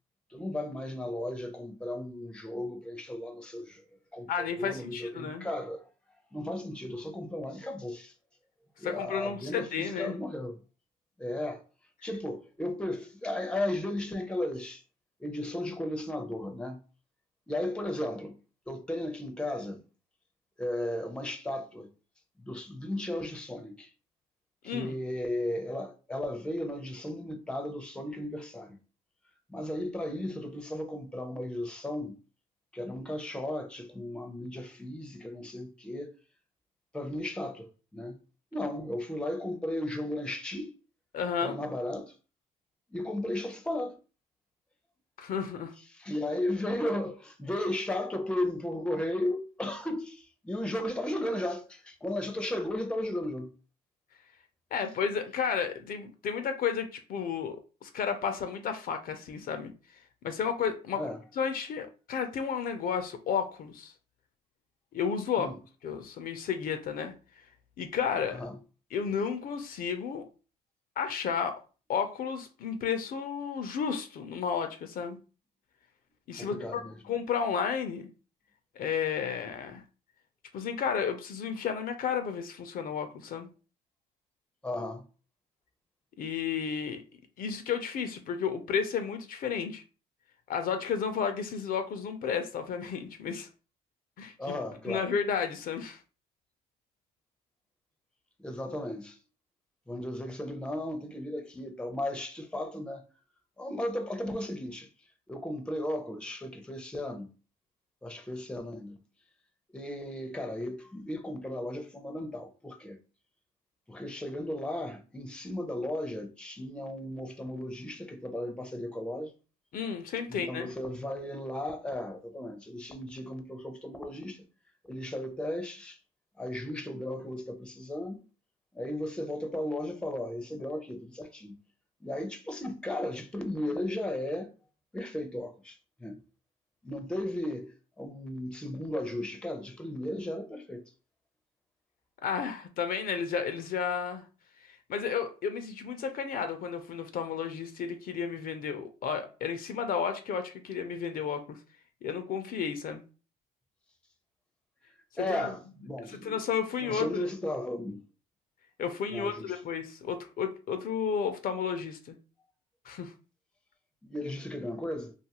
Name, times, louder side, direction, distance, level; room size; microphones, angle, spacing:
voice 1, 0.3-3.8 4.1-5.9 6.3-8.1 8.8-10.6 11.2-11.6 12.0-14.8 15.2-16.8 17.5-18.4 18.7-19.8 20.6-21.9 22.4-23.9 24.6-28.8 29.5-32.2 32.7-36.1 36.9-38.2 38.5-40.7 41.4-42.2 42.9-44.0 45.9-53.5 60.9-61.2 65.4-65.6 68.3-68.6 76.3-77.0 84.6-85.0 94.4-95.1 98.4-99.2 99.9-103.0 103.6-104.9 105.3-107.3 108.0-109.0 109.7-113.0 113.9-119.3 120.3-124.4 124.8-126.0 126.4-128.2 128.7-131.6 132.0-134.5 134.9-136.2 136.8-140.8 155.2-156.4 156.8-158.0 159.1-159.6 164.0-165.1, left 1 dB, 5° left, 0.5 m, -35 dB
voice 2, 4.3-5.4 8.8-10.1 24.6-24.9 41.1-41.5 45.2-45.7 54.7-59.7 60.2-61.0 61.3-63.9 64.9-65.5 65.8-67.1 67.8-68.4 68.9-70.2 71.0-71.6 71.9-75.2 76.3-78.1 78.8-79.8 80.5-83.5 86.2-87.0 87.4-89.8 90.5-93.5 94.2-94.6 94.9-96.0 119.7-120.7 142.2-144.2 144.6-151.6 152.0-153.0 155.2-155.5 156.1-157.3 158.8-162.2 162.8-163.1, left 7 dB, 55° left, 0.5 m, -32 dB
2.5 x 2.4 x 2.8 m
cardioid pair, 95°, 18 cm